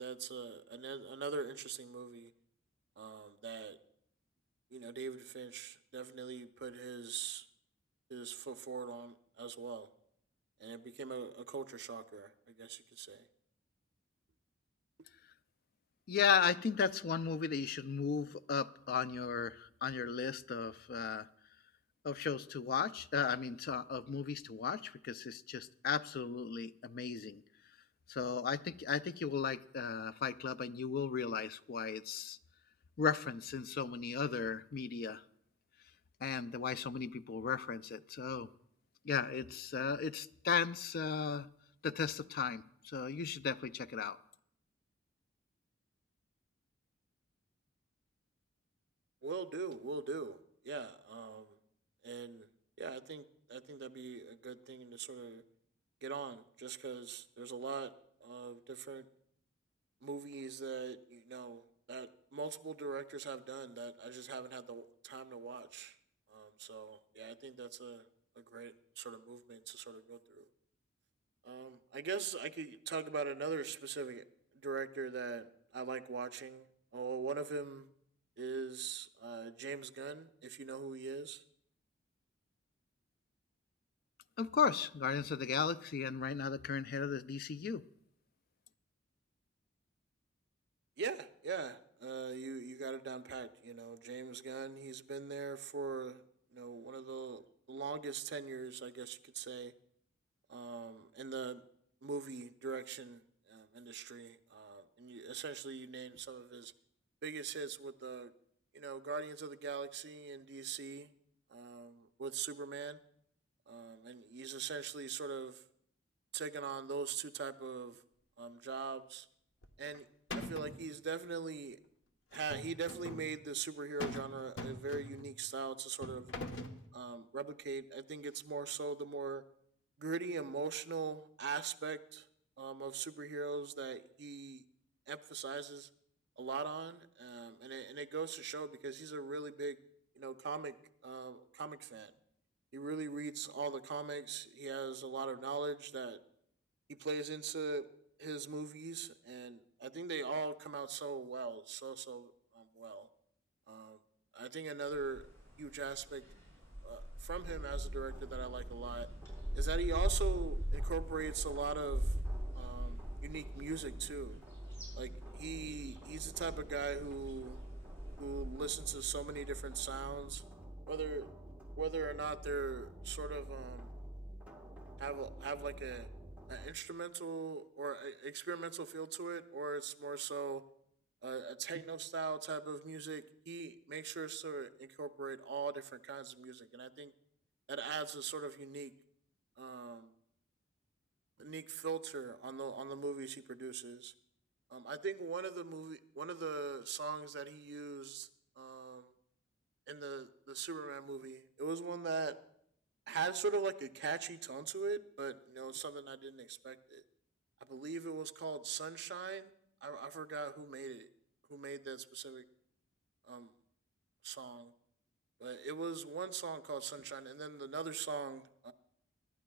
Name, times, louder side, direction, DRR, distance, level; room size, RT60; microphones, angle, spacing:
voice 1, 0.0-2.3 3.0-3.8 4.7-7.5 8.1-9.9 10.6-13.3 49.2-51.6 52.0-52.5 52.8-55.4 56.0-57.9 58.2-59.1 60.0-66.0 66.3-68.0 68.4-70.4 71.4-74.2 74.6-76.7 76.9-77.9 78.4-81.4 91.0-96.2 96.5-97.4 97.7-99.7 100.5-101.6 102.0-106.7 107.2-108.3 108.7-111.1 111.5-113.0 113.7-115.6 116.3-118.0 118.4-119.3 119.8-121.8 122.3-126.3 126.9-129.4 130.0-132.3 132.6-134.6 135.1-135.9 136.4-139.8 140.2-140.7 141.0-142.1 142.7-146.2 146.9-147.8 148.2-153.1 153.7-154.0 154.3-155.3 155.6-156.2 156.8-159.1 159.5-162.2 162.5-164.4 164.9-167.6 168.2-170.4 170.9-171.3 171.8-173.9 175.0-176.1 176.5-180.6 181.2-187.1 187.7-188.9 189.6-190.1 191.4-194.1 194.7-198.3 198.6-199.1 199.9-202.4 203.1-207.0 207.7-209.5 209.8-211.1 211.5-212.4 213.2-213.5 214.2-214.7 215.4-218.7, right 5 dB, 65° right, 10 dB, 0.5 m, -41 dB
voice 2, 16.1-21.3 22.0-27.4 28.1-32.4 33.0-35.2 36.2-38.5 39.0-41.5 41.8-44.2 84.4-87.8, left 6 dB, 55° left, 15 dB, 0.4 m, -35 dB
moving table, 119.6-120.0 120.3-120.8 122.3-123.3 124.0-124.3 124.6-125.3 126.0-126.8, left 2 dB, 90° left, 1.0 m, -43 dB
sound 1, 154.9-170.4, equal, 15° left, 6.5 m, -41 dB
sound 2, 157.5-176.7, right 1 dB, 10° right, 1.3 m, -48 dB
23.5 x 11.5 x 2.3 m, 0.68 s
head